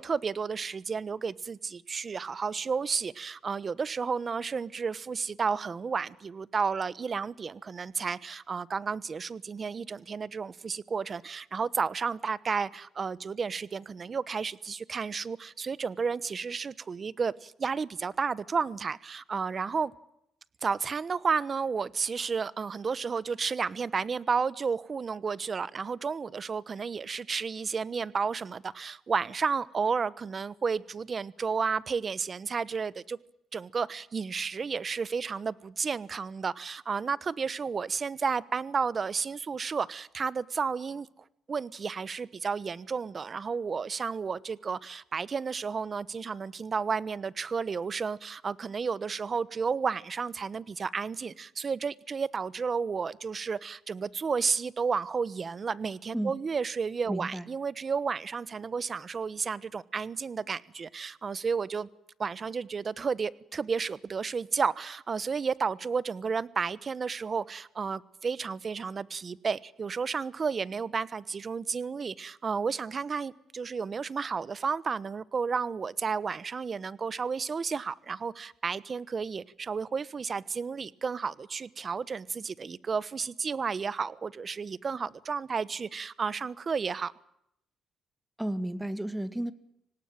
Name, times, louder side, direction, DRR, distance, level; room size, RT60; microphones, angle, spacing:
voice 1, 0.0-19.9 20.6-33.2 33.5-41.1 41.5-61.9 62.2-87.1, right 5 dB, 40° right, 19 dB, 1.1 m, -32 dB
voice 2, 57.1-57.5 88.4-89.5, right 1 dB, 5° right, 13 dB, 2.1 m, -32 dB
26.0 x 18.5 x 8.9 m, 0.77 s
cardioid pair, 90°, 0 cm